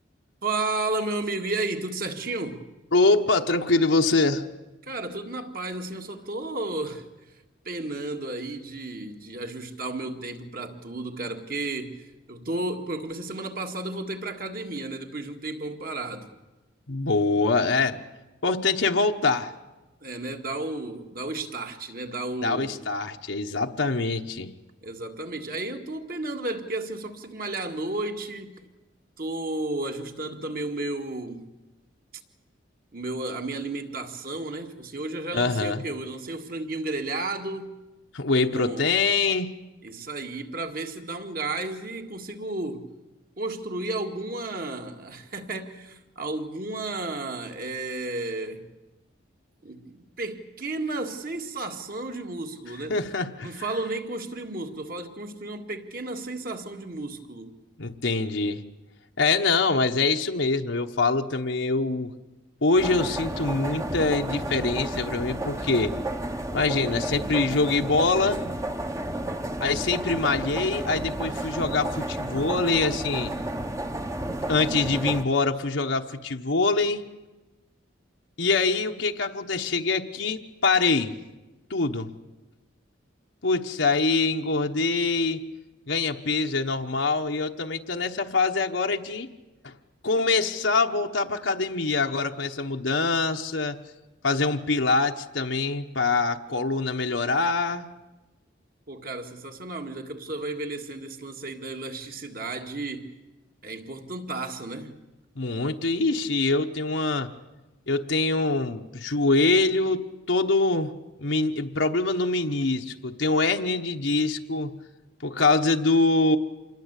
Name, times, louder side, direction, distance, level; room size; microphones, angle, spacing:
voice 1, 0.4-2.7 4.8-7.1 7.7-16.3 20.0-22.7 24.8-28.6 29.2-31.5 32.9-37.7 38.4-38.9 39.8-42.9 43.4-48.7 49.6-53.0 53.4-57.6 98.9-103.1 103.6-105.0, right 2 dB, 50° right, 2.0 m, -33 dB
voice 2, 2.9-4.4 16.9-18.0 18.4-19.5 22.4-24.5 35.3-35.8 38.1-39.5 52.9-53.6 57.8-58.6 59.2-62.1 62.6-65.9 66.5-68.4 69.6-73.3 74.5-77.0 78.4-81.1 81.7-82.1 83.4-85.4 85.9-89.3 89.6-89.7 90.0-93.8 94.2-97.9 105.4-107.3 107.9-110.9 111.2-114.7 115.2-116.4, left 3 dB, 75° left, 1.2 m, -24 dB
sound 1, 62.8-75.2, right 1 dB, 15° right, 0.9 m, -31 dB
27.0 x 21.5 x 8.3 m
head